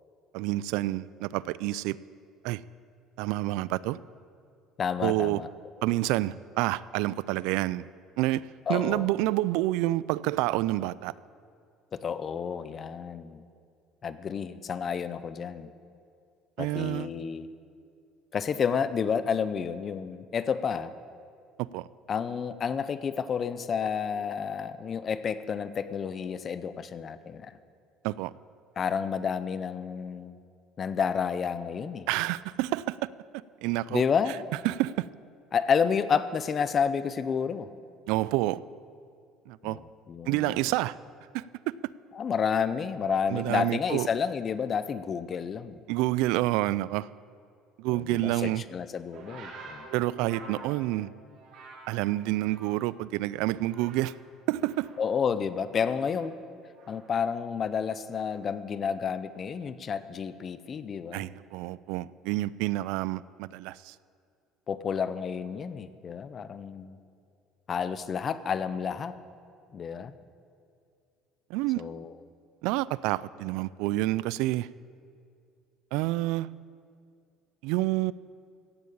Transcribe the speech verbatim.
Paminsan napapaisip, "Ay, tama ba nga ba 'to?" Tama, O tama. paminsan, "Ah, alam ko talaga 'yan." Ngayo na nabu Oo. nabubuo yung pagkatao ng bata. Totoo, 'yan. Agree, sang-ayon ako diyan. Pati Kaya kasi 'di ba 'di ba alam mo yun, yung eto pa Opo. ang ang nakikita ko rin sa yung epekto ng teknolohiya sa edukasyon natin na Opo. parang madami ng nandaraya ngayon, eh. Ay, naku. 'Di ba? A alam mo yung app na sinasabi ko siguro? Opo. Naku, Oh, hindi lang yung isa. Ah, marami, marami. Dati Madami nga isa po. lang, eh, 'di ba? Dati Google lang. Google, oo, naku. Oh, Google lang. mo-search ka lang sa Google, oh. Pero kahit noon, alam din ng guro 'pag ginagamit mong Google. Oo, 'di ba? Pero ngayon, ang parang madalas na gam ginagamit ngayon yung ChatGPT, 'di ba? Ay, naku, opo. Yun yung pinakamadalas. Popular ngayon 'yan, eh, 'di ba? Parang halos lahat, alam lahat, 'di ba? Hmm, So nakakatakot din naman po yun kasi ah, yung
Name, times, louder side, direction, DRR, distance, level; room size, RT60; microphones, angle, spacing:
voice 1, 0.3-2.0 2.4-2.6 3.2-4.0 5.0-5.4 5.8-7.9 8.2-11.1 16.6-17.1 21.6-21.9 28.0-28.3 32.1-33.1 33.6-34.0 34.6-35.1 38.1-38.6 39.5-39.8 40.3-41.0 41.3-41.5 43.3-44.1 45.9-47.1 47.8-48.6 49.9-51.1 51.9-54.1 54.5-54.9 61.1-63.9 71.5-71.8 72.6-74.7 75.9-76.5 77.6-78.1, right 17 dB, 75° right, 20 dB, 0.3 m, -28 dB
voice 2, 4.8-5.5 8.7-9.1 11.9-13.4 14.0-15.7 16.6-17.5 18.3-20.9 22.1-27.6 28.8-30.4 30.8-32.1 33.9-34.3 35.5-37.7 39.6-39.8 40.1-40.5 42.2-45.8 47.9-49.9 55.0-56.4 56.9-61.2 64.7-67.0 67.7-69.1 69.7-70.1 71.8-72.1, left 6 dB, 25° left, 14 dB, 0.5 m, -30 dB
sound 1, 49.1-53.0 53.3-54.2 54.5-57.2 58.1-58.4, right 3 dB, 50° right, 3.2 m, -48 dB
15.5 x 8.6 x 8.6 m, 2.4 s
cardioid pair, 175°, 0 cm